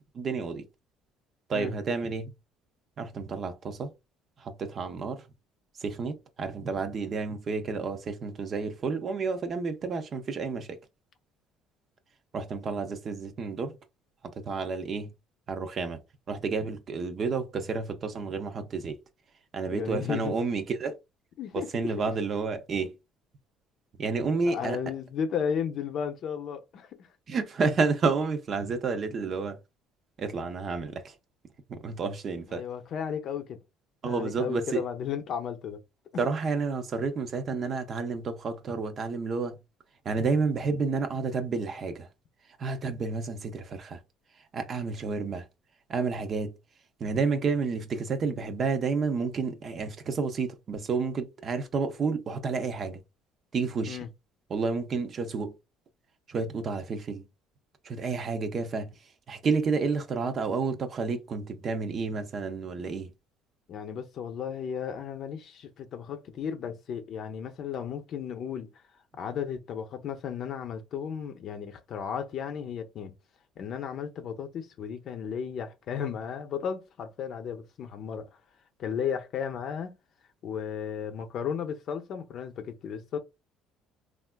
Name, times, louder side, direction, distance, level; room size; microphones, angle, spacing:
voice 1, 0.1-0.6 1.5-2.3 3.0-3.9 4.4-5.2 5.8-10.8 12.3-13.8 14.4-15.1 15.5-16.0 16.3-19.0 19.5-20.9 21.5-22.9 24.0-24.8 27.3-29.6 30.2-31.1 31.7-32.6 34.0-34.8 36.2-39.6 40.0-42.1 42.6-44.0 44.5-45.5 45.9-46.5 47.0-53.0 53.5-54.0 54.5-55.5 56.3-57.2 57.8-58.9 59.3-63.1, right 4 dB, 40° right, 0.6 m, -30 dB
voice 2, 19.7-20.3 21.4-21.9 24.5-26.9 32.5-33.6 34.0-35.8 53.9-54.1 63.7-68.7 69.2-73.1 73.6-78.3 78.8-79.9 80.4-83.2, left 7 dB, 55° left, 0.6 m, -34 dB
3.3 x 2.4 x 2.2 m
cardioid pair, 100°, 0 cm